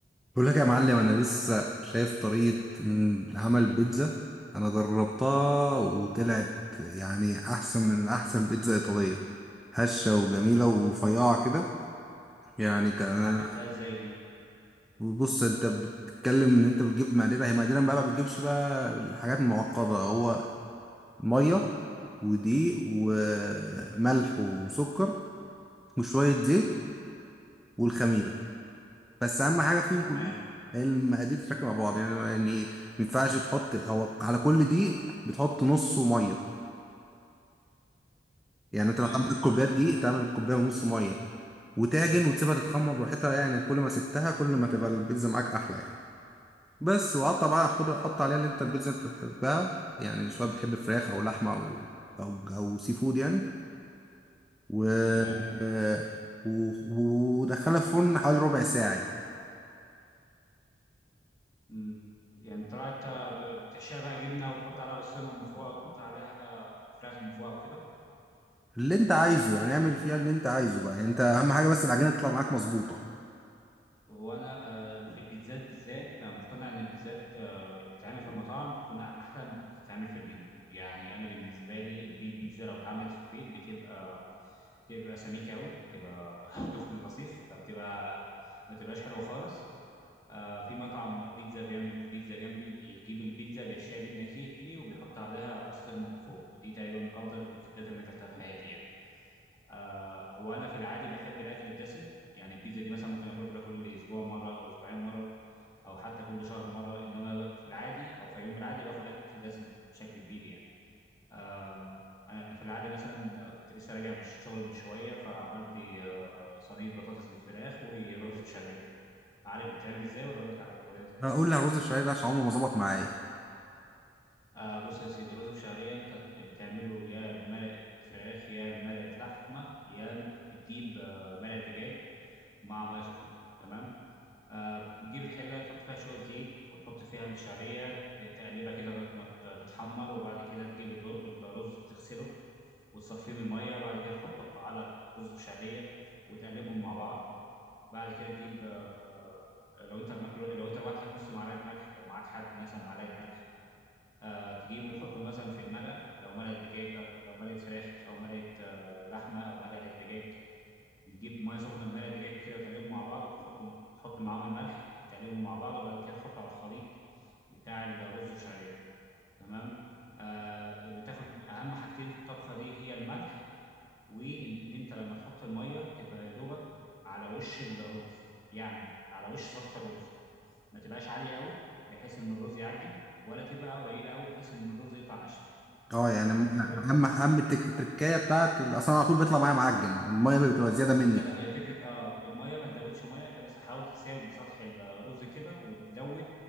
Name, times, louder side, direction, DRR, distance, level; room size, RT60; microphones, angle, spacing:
voice 1, 0.4-4.2 4.5-6.5 6.8-9.2 9.7-11.7 12.6-13.5 15.0-15.9 16.2-20.5 21.2-21.7 22.2-25.2 26.0-26.7 27.8-28.4 29.2-30.3 30.7-35.0 35.3-36.4 38.7-41.2 41.8-45.8 46.8-51.8 52.2-53.5 54.7-56.1 56.4-59.1 68.8-73.0 121.2-123.1 185.9-191.2, equal, ahead, 1 dB, 0.5 m, -27 dB
voice 2, 13.2-14.2 30.0-30.4 38.9-39.3 55.1-55.4 61.7-62.0 62.4-67.8 74.1-80.4 80.7-84.2 84.5-89.6 90.3-98.8 99.6-102.1 102.3-105.3 105.8-110.6 111.3-111.9 112.3-118.8 119.4-121.2 124.5-127.8 128.0-131.9 132.6-133.3 133.6-133.9 134.5-142.3 142.9-145.8 146.3-147.2 147.9-149.5 149.8-153.4 154.2-160.2 161.1-163.3 163.6-166.8 167.5-168.7 169.4-169.8 170.2-173.4 174.1-176.6 177.0-178.1 178.5-180.0 180.7-181.5 181.9-183.0 183.2-185.4 186.3-186.8 191.1-196.2, right 1 dB, 20° left, -4 dB, 1.6 m, -42 dB
16.0 x 6.2 x 6.7 m, 2.6 s
head